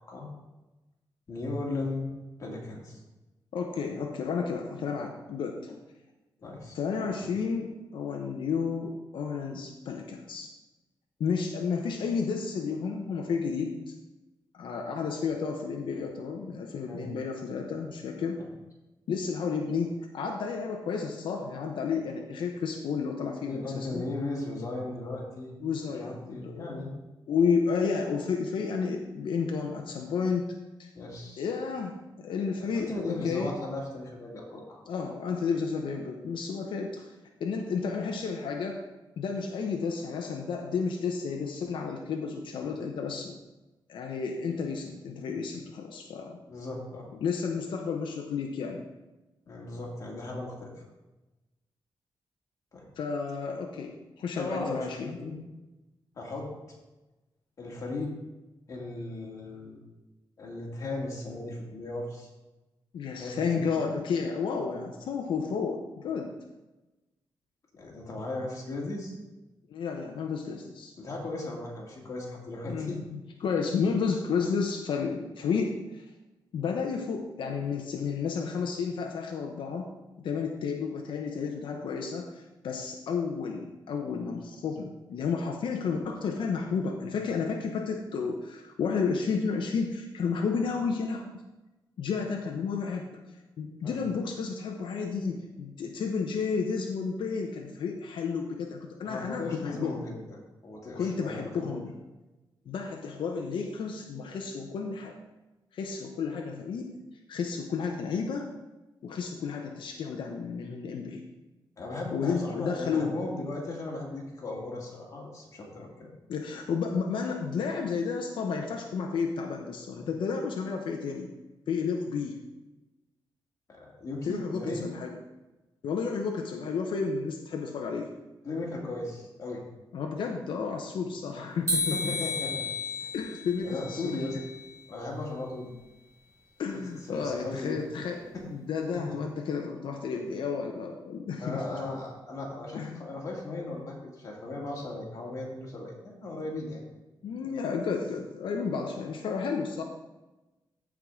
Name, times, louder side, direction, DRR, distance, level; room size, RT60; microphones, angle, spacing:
voice 1, 1.3-2.1 2.4-3.0 6.4-6.8 7.1-7.2 16.9-17.1 18.4-18.5 23.5-25.5 25.9-26.9 30.9-31.4 32.7-34.8 46.5-47.1 49.5-50.7 52.7-52.9 54.3-55.4 56.1-56.5 57.6-58.1 58.7-59.8 60.4-62.3 63.2-63.8 67.7-69.2 71.0-73.0 93.8-94.0 99.0-100.4 100.6-101.8 111.8-116.1 123.7-124.8 128.4-129.6 131.9-132.7 133.0-133.1 133.6-134.4 134.9-135.7 136.7-137.8 138.3-138.5 138.9-139.2 141.4-146.8, left 2 dB, 40° left, -3 dB, 2.2 m, -37 dB
voice 2, 3.5-5.8 6.7-10.5 11.2-13.9 14.5-18.4 19.1-24.0 25.6-26.7 27.3-30.5 30.8-30.9 31.4-33.5 34.9-37.1 37.4-38.8 39.2-43.3 43.9-46.4 47.2-48.8 53.0-55.2 62.9-66.3 69.7-70.9 72.7-76.0 76.5-79.9 80.2-91.3 92.0-93.1 93.6-100.0 100.9-101.9 102.7-105.2 105.7-106.9 107.3-108.5 109.0-111.2 112.1-113.2 116.3-121.3 121.7-122.4 124.3-125.1 125.8-128.1 129.9-132.2 133.1-134.2 136.6-141.6 142.7-142.9 147.2-149.8, left 5 dB, 90° left, 2 dB, 0.8 m, -32 dB
sound 1, 131.7-134.8, left 2 dB, 35° right, 1.5 m, -33 dB
14.5 x 4.8 x 3.7 m, 1.1 s
wide cardioid pair, 165°, 8 cm